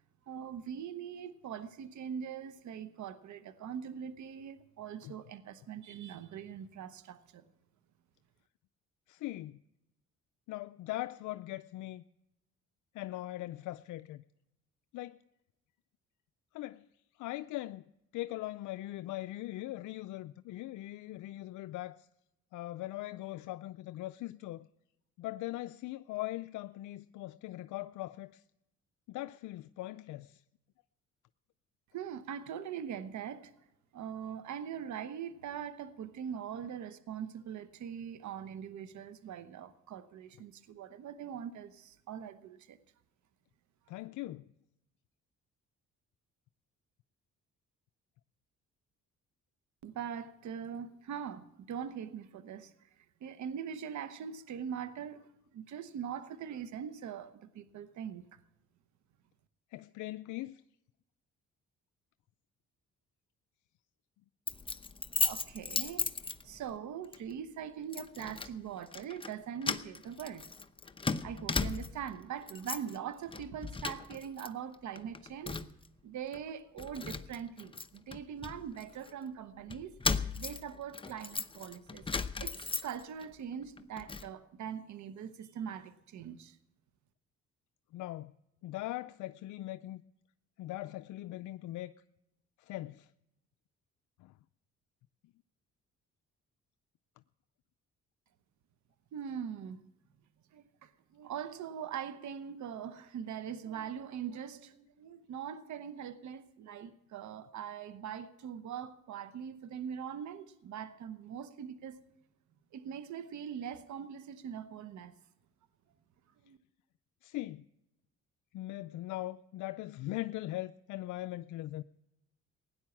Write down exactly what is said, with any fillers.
Uh, we need policy changes like corporate accountability, also investment in uh, green infrastructure. See, now that's what gets me annoyed and frustrated. Like, I mean, I can take along my re- my re- reusable re- reusable bags uh, whenever I go shopping to the grocery store, but then I see oil companies posting record profits. That feels pointless. Hmm, I totally get that. Uh, and you're right that uh, putting all the responsibility on individuals while uh, corporations do whatever they want is all that bullshit. Thank you. But, uh, huh, don't hate me for this. I- Individual actions still matter, just not for the reasons uh, the people think. Explain, please. Okay, so recycling your plastic bottle doesn't save the world. I totally understand. But when lots of people start caring about climate change, they vote differently. They demand better from companies. They support climate policies. It's cultural change that uh, then enables systematic change. Now, that's actually making that's actually beginning to make sense. Hmm. Also, I think uh, there is value in just not feeling helpless. Like uh, I bike to work partly for the environment, but uh, mostly because it makes me feel less complicit in the whole mess. See, myth now that is mental health environmentalism.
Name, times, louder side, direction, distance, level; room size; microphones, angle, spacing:
voice 1, 0.3-7.4 31.9-33.5 33.9-42.8 49.8-55.2 55.5-58.4 65.2-66.1 66.4-70.5 71.2-75.6 76.0-79.9 80.4-82.1 82.4-86.6 99.1-99.8 100.5-112.0 112.7-115.1 116.4-116.6, right 8 dB, 70° right, 1.0 m, -42 dB
voice 2, 9.1-9.6 10.5-12.0 12.9-14.2 14.9-15.2 16.5-16.9 17.2-17.9 18.1-22.1 22.5-24.7 25.2-28.4 29.1-30.4 43.9-44.5 59.7-60.6 87.9-88.3 88.6-90.0 90.6-91.9 92.6-93.1 94.2-94.3 117.2-117.7 118.5-121.8, left 16 dB, 80° left, 0.5 m, -40 dB
Keys jangling, 64.5-66.8 67.1-67.3 67.9-68.5 68.9-69.3 69.6-72.1 72.4-73.0 73.3-74.5 74.7-75.9 76.3-76.4 76.8-79.1 79.7-83.3 83.6-84.3, left 4 dB, 15° left, 0.8 m, -36 dB
17.0 x 9.8 x 7.2 m
cardioid pair, 90°, 30 cm